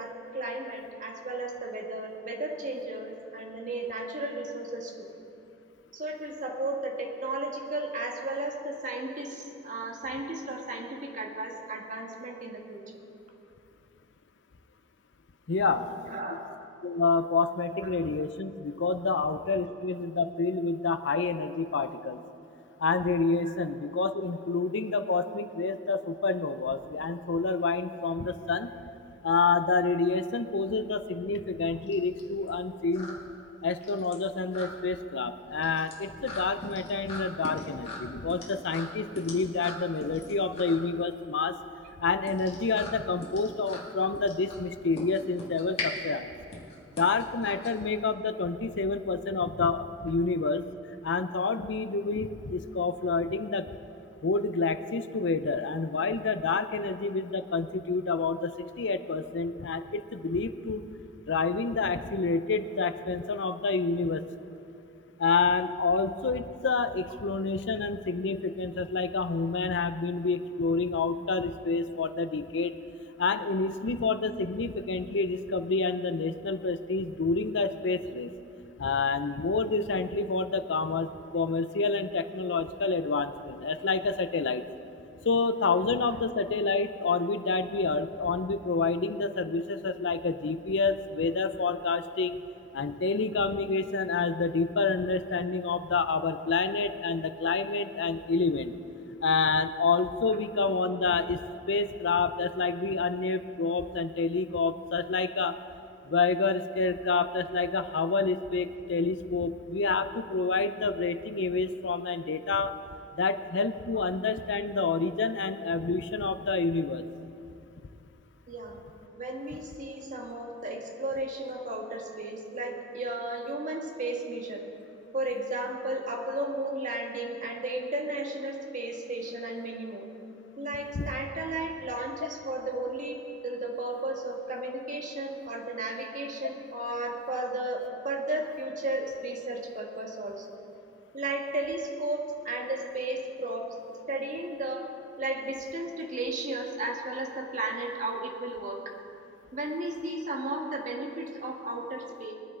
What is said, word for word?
climate as well as the weather, weather changes, and the na- natural resources too. So it will support the technological as well as the scientist, uh, scientist or scientific advice advancement in the future. Yeah, uh, cosmetic radiations because the outer space is the filled with the high energy particles and radiation because including the cosmic rays, the supernovas and solar wind from the sun, uh, the radiation poses the significantly risk to unseen astronauts and the spacecraft. And it's a dark matter and a dark energy because the scientists believe that the majority of the universe mass and energy are the composed of from the this mysterious in several substance. Dark matter make up the twenty-seven percent of the universe and thought we do is flooding the whole galaxies together. And while the dark energy will the constitute about the sixty-eight percent and it's believed to driving the accelerated the expansion of the universe, and also its uh, explanation and significance as like a human have been be exploring outer space for the decade and initially for the significantly discovery and the national prestige during the space race and more recently for the commer- commercial and technological advancement as like a satellites. So thousands of the satellites orbit that we Earth on be providing the services as like a G P S, weather forecasting, and telecommunication as the deeper understanding of the our planet and the climate and element. And also we come on the spacecraft as like we unmanned probes and telecoms such like a Voyager spacecraft as like a Hubble Space Telescope. We have to provide the breathing images from the data that help to understand the origin and evolution of the universe. Yeah, when we see some of the exploration of outer space, like uh, human space mission, for example, Apollo moon landing and the International Space Station, and many more, like satellite launches for the only to the purpose of communication or the navigation or for the further future research purpose also, like telescopes and the space probes studying the like distant glaciers as well as the planet how it will work. When we see some of the benefits of outer space,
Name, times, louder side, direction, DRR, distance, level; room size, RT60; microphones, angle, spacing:
voice 1, 0.0-5.1 5.9-12.8 15.6-15.7 16.0-16.5 118.5-118.8 119.1-124.6 125.1-130.0 130.6-140.4 141.1-143.6 144.1-144.9 145.2-148.8 149.5-152.3, right 2 dB, 45° right, 1 dB, 1.6 m, -34 dB
voice 2, 15.5-15.9 16.8-22.2 22.8-28.7 29.2-33.2 33.6-41.5 42.0-46.3 47.0-50.6 51.0-53.7 54.2-60.8 61.3-64.2 65.2-72.7 73.2-78.3 78.8-84.6 85.2-92.4 92.7-98.7 99.2-101.4 101.7-105.6 106.0-112.7 113.1-117.1 130.9-131.1, left 4 dB, 80° left, 11 dB, 0.6 m, -28 dB
sound 1, 30.5-48.3, left 2 dB, 35° left, 2.1 m, -42 dB
21.5 x 9.7 x 3.8 m, 2.6 s
head